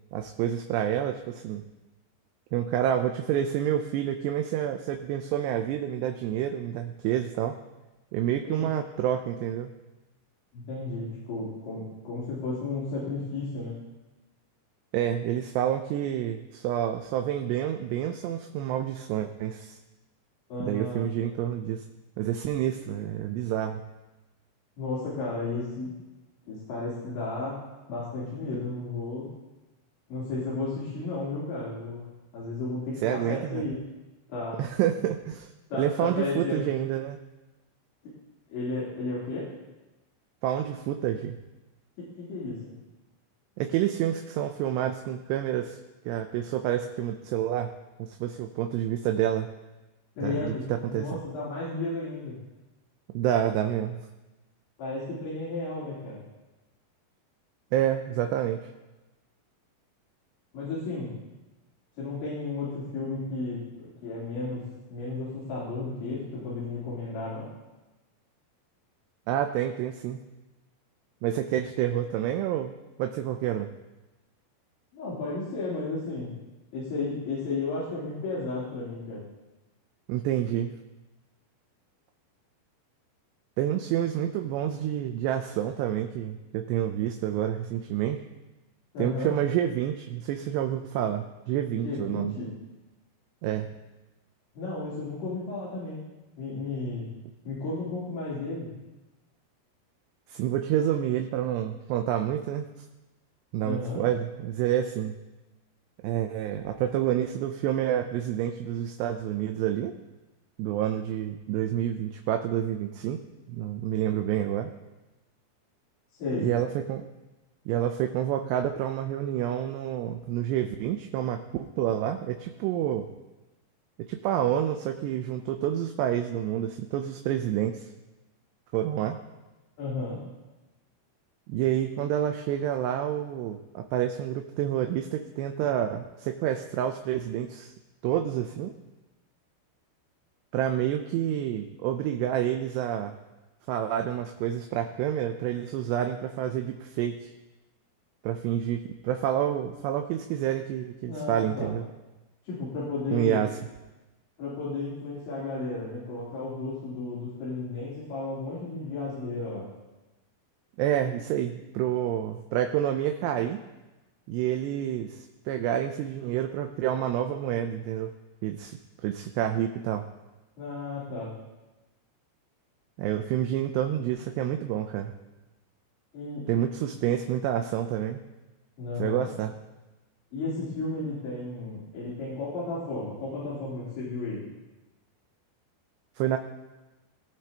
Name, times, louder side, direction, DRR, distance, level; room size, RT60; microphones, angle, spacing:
voice 1, 0.1-1.6 2.5-7.6 8.1-9.7 14.9-19.7 20.6-21.8 22.2-23.8 33.0-33.6 34.6-35.5 35.8-37.2 40.4-41.4 43.6-45.8 46.1-47.7 48.0-49.5 50.2-51.2 53.1-54.0 57.7-58.7 69.3-70.2 71.2-72.7 73.0-73.7 80.1-80.7 83.6-88.2 89.0-92.3 93.4-93.7 100.3-102.7 103.5-105.1 106.0-109.9 110.6-113.2 113.5-114.7 116.4-117.0 117.7-123.1 124.1-127.9 128.7-129.2 131.5-137.7 138.0-138.7 140.5-143.1 143.7-147.3 148.2-151.9 153.1-153.6 160.8-163.6 164.3-168.1 168.4-168.8 169.0-170.1 173.0-175.1 176.5-178.2 179.0-179.5 186.2-186.4, right 11 dB, 80° right, 5 dB, 2.7 m, -28 dB
voice 2, 8.3-8.7 10.5-13.8 20.5-21.3 24.8-25.9 26.5-27.6 27.9-29.3 30.1-32.1 32.3-33.7 34.3-34.6 35.7-36.6 38.5-39.5 42.0-42.6 50.2-52.4 54.8-56.2 60.5-61.2 62.0-67.5 74.9-76.4 76.7-79.2 88.9-89.3 91.7-92.5 94.6-96.0 96.4-97.1 97.5-98.7 103.6-104.0 116.2-116.5 129.8-130.2 151.1-151.7 152.4-153.5 154.4-159.7 170.6-171.3 176.1-176.4 178.8-179.3 180.3-184.5, left 3 dB, 90° left, -7 dB, 5.9 m, -33 dB
18.0 x 17.0 x 2.9 m, 1.1 s
omnidirectional pair, 5.1 m